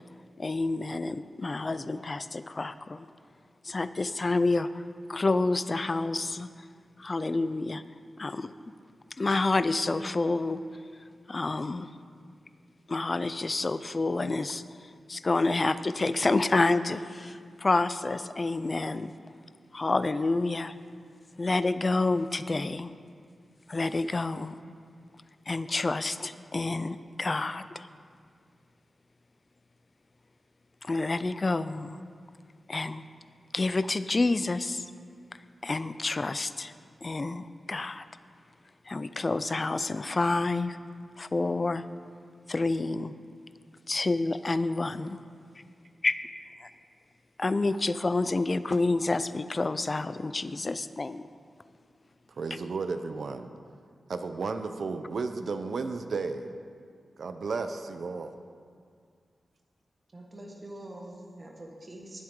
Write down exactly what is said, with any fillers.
Amen. And my husband, Pastor Crocker. So at this time, we'll close the house. Hallelujah. Um, my heart is so full. Um, my heart is just so full, and it's, it's going to have to take some time to process. Amen. Hallelujah. Let it go today. Let it go and trust in God. Let it go and give it to Jesus and trust in God. And we close the house in five, four, three, two, and one. Unmute your phones and give greetings as we close out in Jesus' name. Praise the Lord, everyone. Have a wonderful Wisdom Wednesday. God bless you all. God bless you all. Have a peace.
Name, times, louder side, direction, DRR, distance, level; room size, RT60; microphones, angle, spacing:
voice 1, 0.4-3.1 3.6-4.8 5.1-6.5 7.0-7.8 8.2-8.5 9.2-10.6 11.3-11.9 12.9-14.6 15.1-19.1 19.7-20.7 21.4-22.9 23.7-24.6 25.5-27.9 30.9-32.0 32.7-33.0 33.5-34.8 35.6-36.7 37.0-38.0 38.9-40.8 41.2-41.8 42.5-43.1 43.9-45.2 46.0-46.1 47.4-51.2, left 3 dB, 35° left, 13 dB, 0.4 m, -28 dB
voice 2, 52.3-53.5 54.1-56.5 57.2-58.3, right 4 dB, 65° right, 8 dB, 0.6 m, -33 dB
voice 3, 60.1-62.2, right 1 dB, 35° right, -1 dB, 1.7 m, -44 dB
19.0 x 7.8 x 3.8 m, 2.1 s
wide cardioid pair, 95°, 0 cm